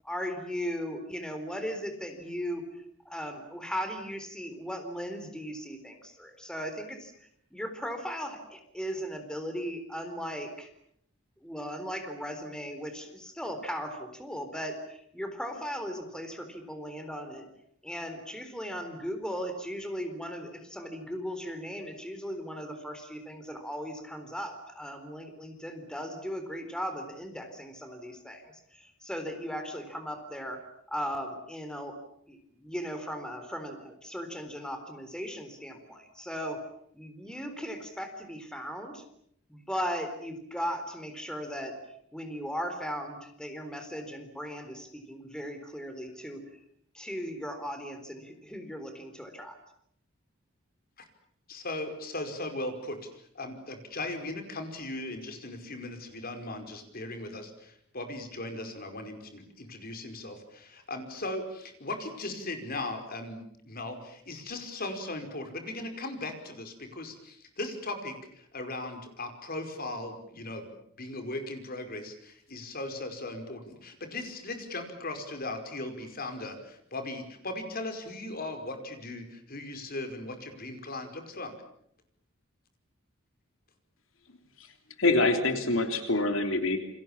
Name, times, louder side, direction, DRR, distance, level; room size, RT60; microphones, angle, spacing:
voice 1, 0.0-2.6 3.1-10.7 11.4-17.5 17.8-28.4 28.7-30.6 30.9-31.9 32.3-36.6 36.9-39.0 39.5-41.7 42.1-46.4 46.9-49.6, equal, 5° left, 7 dB, 4.0 m, -37 dB
voice 2, 51.5-81.5, left 2 dB, 50° left, 6 dB, 5.2 m, -38 dB
voice 3, 85.0-86.8, left 2 dB, 75° left, 6 dB, 3.3 m, -25 dB
29.0 x 25.5 x 7.4 m, 0.70 s
head